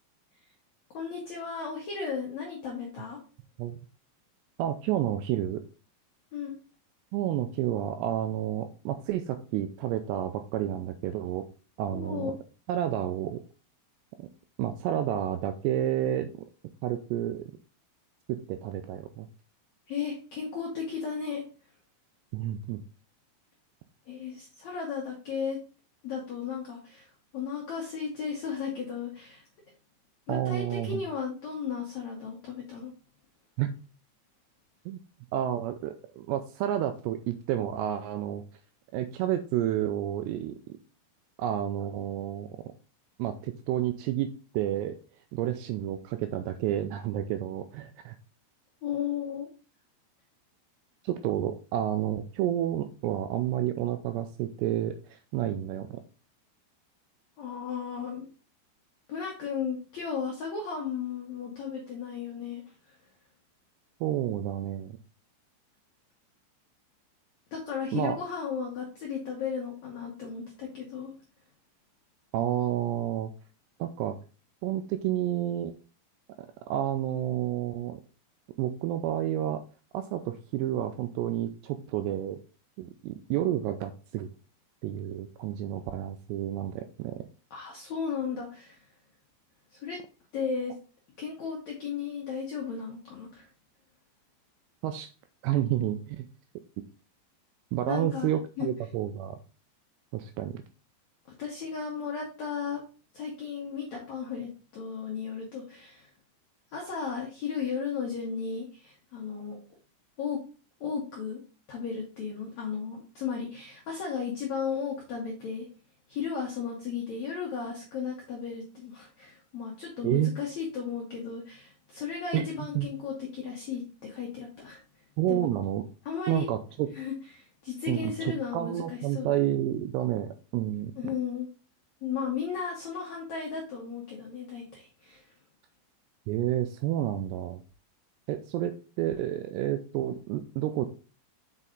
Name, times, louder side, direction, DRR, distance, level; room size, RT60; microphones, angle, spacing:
voice 1, 0.9-3.2 6.3-6.5 11.9-12.4 19.9-21.4 24.1-25.6 26.0-29.4 30.3-32.9 48.8-49.5 57.4-58.3 59.1-63.0 67.5-71.1 87.5-88.8 89.7-90.0 90.3-90.8 91.2-93.5 97.9-98.7 101.4-102.8 103.1-106.1 106.7-109.6 110.2-110.4 110.8-111.4 111.7-115.7 116.1-125.5 126.0-126.5 126.9-129.3 131.0-131.5 132.0-135.3, left 6 dB, 75° left, -1 dB, 1.6 m, -35 dB
voice 2, 4.6-5.6 7.1-11.4 11.8-12.4 12.7-13.4 14.2-14.3 14.6-16.3 16.8-17.5 18.3-19.3 22.3-22.8 30.3-31.0 33.6-33.7 34.9-35.0 35.3-38.4 38.9-40.6 41.4-42.5 43.2-45.0 45.3-48.2 51.0-56.0 64.0-65.0 67.9-68.2 72.3-73.3 73.8-74.2 74.6-75.7 76.7-78.0 78.6-79.6 79.9-82.4 82.8-84.3 84.8-87.3 94.8-95.1 95.4-96.3 97.7-99.4 100.1-100.6 120.0-120.3 122.3-122.9 125.2-125.8 126.3-126.9 127.9-131.1 136.3-137.6 138.3-140.9, right 12 dB, 85° right, 8 dB, 2.5 m, -30 dB
6.3 x 5.4 x 3.7 m, 0.36 s
omnidirectional pair, 5.1 m